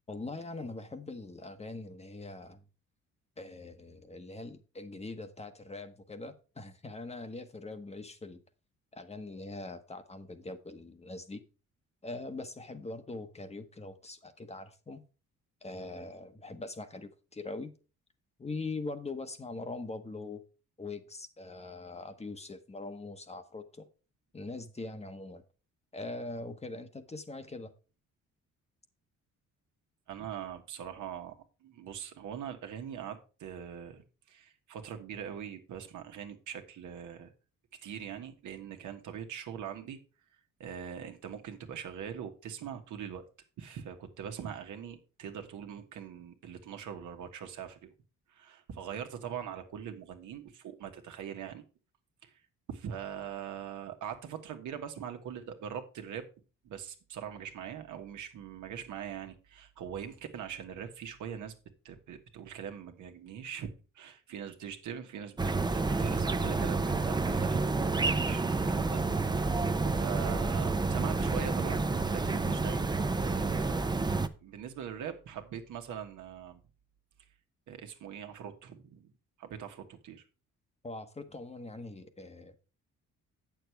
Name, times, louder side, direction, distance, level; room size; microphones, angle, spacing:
voice 1, 0.1-2.7 3.4-8.4 8.9-11.4 12.0-15.0 15.6-17.7 18.4-20.4 20.8-23.9 24.3-25.4 25.9-27.7 80.8-82.6, left 3 dB, 20° left, 1.0 m, -42 dB
voice 2, 30.1-37.3 37.8-40.0 40.6-43.2 43.6-47.9 48.3-51.6 52.2-52.3 52.7-56.3 56.6-61.5 61.8-63.7 63.9-69.1 69.5-73.9 74.4-76.6 77.7-79.1 79.4-80.2, right 8 dB, 75° right, 1.4 m, -42 dB
sound 1, 65.4-74.3, right 3 dB, 15° right, 0.6 m, -29 dB
8.1 x 7.0 x 4.5 m
cardioid pair, 90°, 30 cm